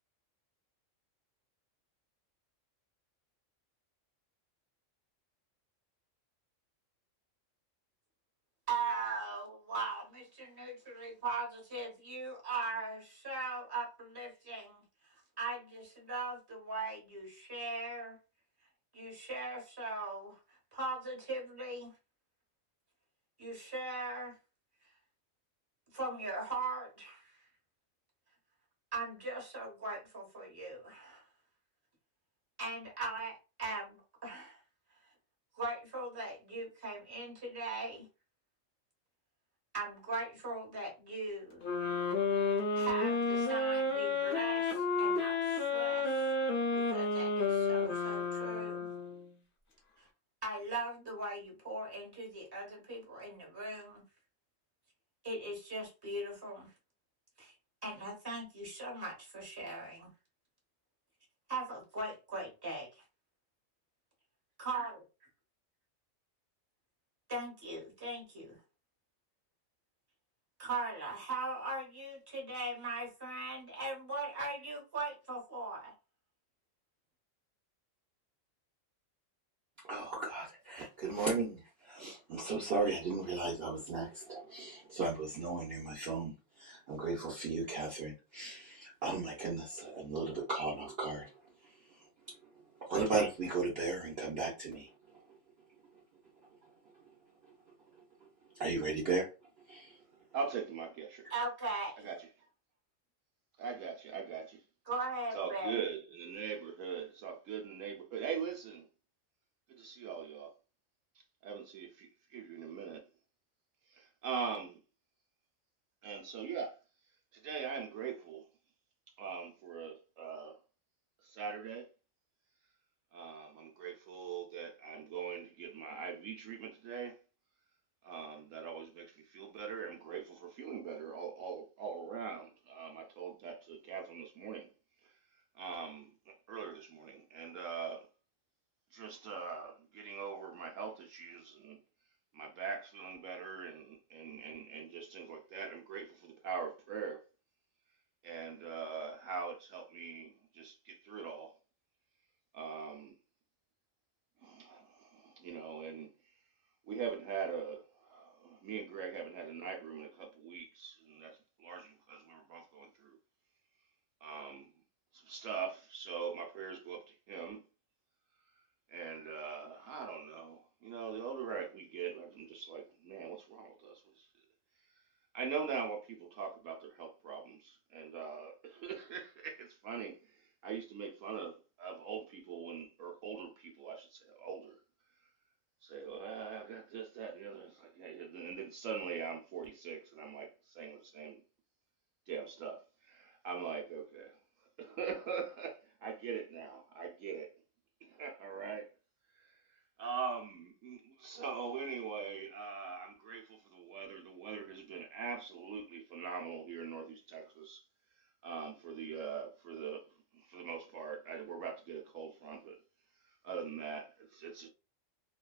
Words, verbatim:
Oh, wow, Mister Neutrally Positive, you are so uplifting. I just love the way you share. You share so positively. You share from your heart. I'm just so grateful for you. And I am grateful that you came in today. I'm grateful that you have designed be blessed and not stressed, because that is so, so true. I love the way you pour into the other people in the room. It is just beautiful. And I thank you so much for sharing. Have a great, great day. Carl, thank you, thank you. Carla, how are you today, my friend, and what are you grateful for? Oh, God. Good morning. I'm so sorry. I didn't realize I was next, so I was nowhere near my phone. I'm grateful for you, Catherine. Oh, my goodness. I'm a little bit caught off guard. What about if we go to Bear and come back to me? Are you ready, Bear? I'll take the mic, yeah, sure. Okay. I got you. I got you. I got you. Go ahead, It's all Bear. good in the neighborhood. It's all good in the neighborhood. Hey, listen. Good to see all y'all. I haven't seen a few of you in a minute. Um, and so, yeah, today I am grateful um, for a, a Saturday. Um, I'm grateful that I'm going to get my I V treatment today. Um, that always makes me feel better. I'm grateful for feeling better all all, all around. Um, I told that to Catherine this morning, um, earlier this morning, and uh, just uh, getting over my health issues and my back's feeling better and, and, and, and just things like that. I'm grateful for the power of prayer and uh, how it's helped me just get through it all. Um, you know, and we haven't had a Me and Greg haven't had a night room in a couple weeks, and that's largely because we were both going through um, some stuff. So my prayers go up to him. And uh, I don't know. You know, the older we get, I'm just like, man, what's wrong with us? What's, I know now when people talk about their health problems, and uh, it's funny. I used to make fun of, of old people when, or older people, I should say, older. Say, well, I've got this, that, and the other. It's like, yeah, and then suddenly I'm forty-six, and I'm like saying the same damn stuff. I'm like, okay, I get it now. I get it. All right. Um. So anyway, uh, I'm grateful for the weather. The weather has been absolutely phenomenal here in Northeast Texas. Um, for the uh, for the for the most part, I, we're about to get a cold front, but other than that, it's it's.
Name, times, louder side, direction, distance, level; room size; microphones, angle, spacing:
voice 1, 8.7-18.2 18.9-21.9 23.4-24.4 25.9-27.4 28.9-31.2 32.6-34.6 35.5-38.1 39.7-41.6 42.7-46.3 46.7-48.9 50.0-50.1 50.4-54.0 55.2-56.7 57.4-57.5 57.8-60.1 61.5-63.0 64.6-65.0 67.3-68.6 70.6-75.9 101.3-102.1 104.9-105.8, right 3 dB, 20° right, 1.0 m, -40 dB
sound 1, 41.6-49.3, left 3 dB, 50° left, 0.7 m, -32 dB
voice 2, 79.8-91.3 92.8-95.2 98.5-99.3 99.7-99.9, right 3 dB, 55° right, 0.9 m, -36 dB
voice 3, 100.3-101.3 102.0-102.3 103.6-104.6 105.3-108.9 109.7-110.5 111.4-113.0 113.9-114.8 116.0-116.8 117.3-118.4 119.2-120.5 121.2-121.9 123.1-127.2 128.0-134.7 135.6-138.1 138.9-141.8 142.3-147.2 148.2-151.5 152.5-153.1 154.4-156.1 156.9-163.2 164.2-164.7 165.1-167.6 168.9-174.3 175.3-180.4 180.6-184.8 185.8-191.4 192.3-194.4 194.8-197.5 198.0-198.9 200.0-207.8 208.4-210.1 210.4-212.8 213.4-214.7, right 6 dB, 80° right, 1.0 m, -42 dB
2.6 x 2.2 x 2.3 m
omnidirectional pair, 1.4 m